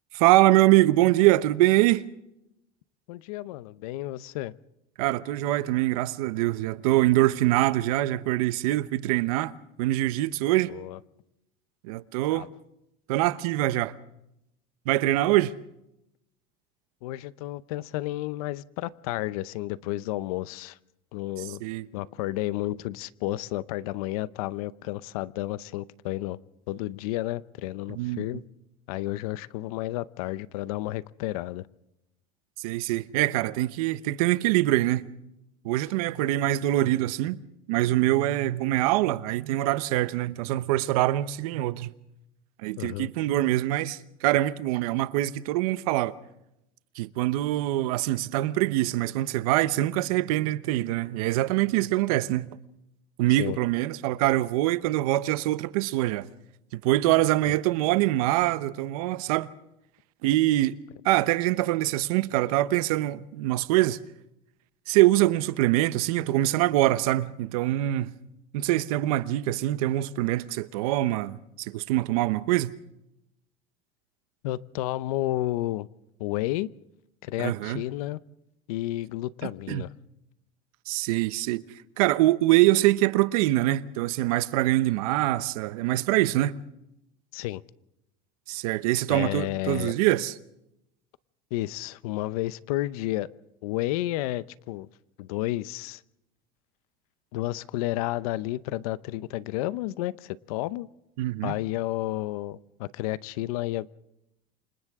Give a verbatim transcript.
Fala, meu amigo, bom dia, tudo bem aí? Bom dia, mano. Bem, e você? Cara, tô jóia também, graças a Deus. Já tô endorfinado já, já acordei cedo, fui treinar, fui no jiu-jitsu hoje, Boa. já Brabo. tô, tô na ativa já. Vai treinar hoje? Hoje eu tô pensando em ir mais pra tarde, assim, depois do almoço. Não, Sei. não acordei muito disposto na parte da manhã, tá meio cansadão, assim, que tô indo todo dia, né? Treinando firme. Uhum. Aí hoje eu acho que eu vou mais à tarde pra dar uma recuperada. Sei, sei. É, cara, tem que, tem que ter um equilíbrio aí, né? Hoje eu também acordei mais dolorido assim, mas o meu é, como é aula, aí tem horário certo, né? Então se eu não for esse horário, eu não consigo ir em outro. Aí tive que ir Uhum. com dor mesmo, mas, cara, é muito bom, né? É uma coisa que todo mundo falava. Que quando, assim, você tá com preguiça, mas quando você vai, você nunca se arrepende de ter ido, né? E é exatamente isso que acontece, né? Comigo, Sim. pelo menos, falo, cara, eu vou e quando eu volto já sou outra pessoa já. Tipo, oito horas da manhã eu tô mó animado, tô mó, sabe? E, ah, até que a gente tá falando desse assunto, cara, eu tava pensando umas coisas. Você usa algum suplemento, assim? Eu tô começando agora, sabe? Então, não sei se tem alguma dica, assim, tem algum suplemento que você toma, você costuma tomar alguma coisa? Eu tomo whey, Aham. creatina e glutamina. Sei, sei. Cara, o, o whey eu sei que é proteína, né? Então, assim, é mais pra ganho de massa, é mais pra isso, né? Sim. Certo. E aí você toma to todos os É, dias? Isso, uma vez por dia. Whey é tipo dois, duas colheradas ali para dar trinta gramas, né? Que você toma. Aí Uhum. o- a creatina ia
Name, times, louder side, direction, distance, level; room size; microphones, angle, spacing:
voice 1, 0.1-2.0 5.0-9.5 9.8-10.7 11.8-12.5 13.1-13.9 14.9-15.5 21.4-21.9 27.9-28.4 32.6-35.1 35.6-37.4 37.7-41.9 42.6-46.2 47.0-52.6 53.2-56.3 56.7-59.5 60.2-60.8 61.0-64.0 64.9-68.2 68.5-72.7 77.4-77.8 79.4-79.8 80.9-81.6 82.0-86.5 88.5-90.3 101.2-101.5, right 16 dB, 80° right, 1.0 m, -24 dB
voice 2, 3.1-4.5 10.7-11.0 12.3-12.5 17.0-20.8 21.1-21.6 21.9-26.4 26.7-28.4 28.9-31.7 42.8-43.1 53.3-53.6 57.5-57.6 74.4-75.9 76.2-76.7 77.2-78.2 78.7-79.9 87.3-87.6 89.1-90.0 91.5-93.3 93.6-94.9 95.2-96.0 97.3-100.9 101.4-103.9, left 16 dB, 80° left, 0.8 m, -31 dB
28.5 x 26.0 x 3.7 m
cardioid pair, 155°, 18 cm